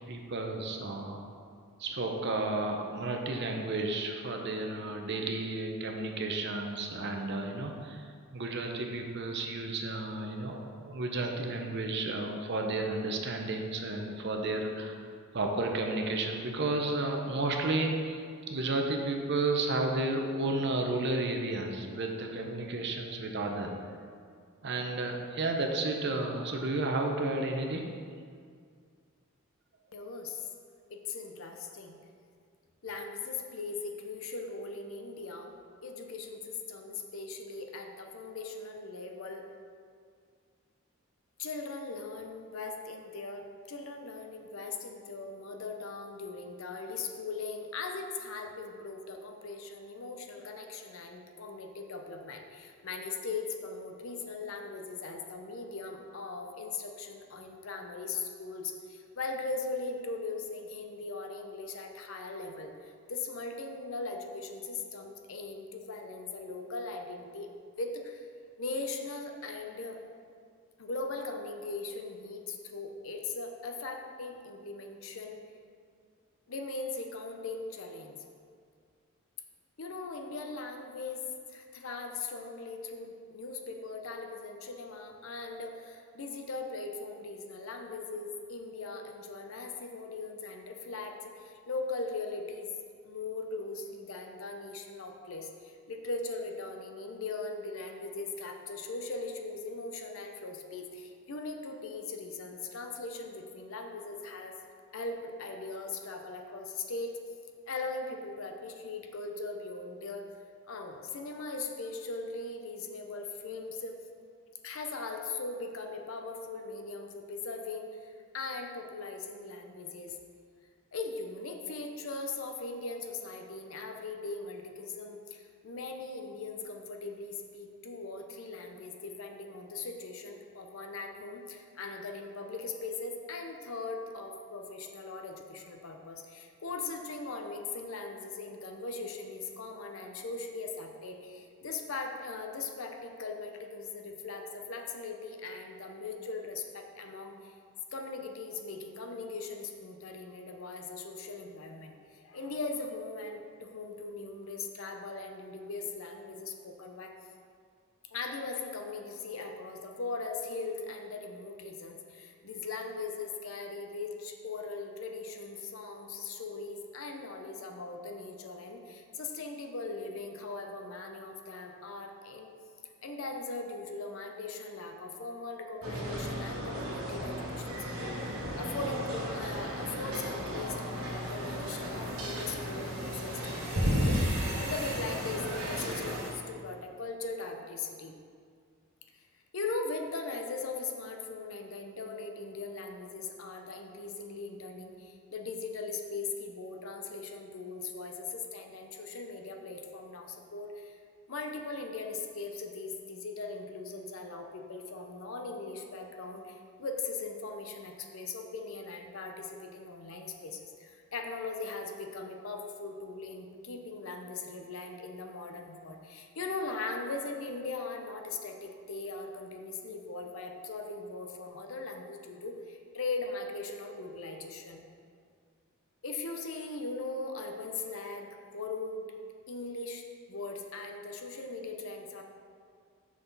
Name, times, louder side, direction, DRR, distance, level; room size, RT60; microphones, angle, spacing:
voice 1, 0.1-1.2 1.8-8.0 8.3-15.0 15.3-23.7 24.6-27.9, right 2 dB, 55° right, 3 dB, 0.7 m, -32 dB
voice 2, 29.9-30.5 30.9-32.0 32.8-35.5 35.8-39.4 41.4-67.5 67.8-68.3 68.6-70.0 70.8-75.4 76.5-78.2 79.8-81.2 81.5-92.7 93.0-104.6 104.9-107.2 107.7-110.2 110.7-113.9 114.6-120.2 120.9-147.6 147.9-157.2 158.1-172.5 173.0-188.1 189.1-189.2 189.5-201.0 201.3-224.8 226.0-228.3 228.5-229.0 229.5-232.2, left 3 dB, 70° left, 4 dB, 0.7 m, -39 dB
sound 1, 175.8-186.2, equal, 85° right, 1.4 m, -34 dB
sound 2, 177.7-186.3, right 1 dB, 25° right, 1.8 m, -45 dB
6.1 x 5.9 x 4.0 m, 2.1 s
head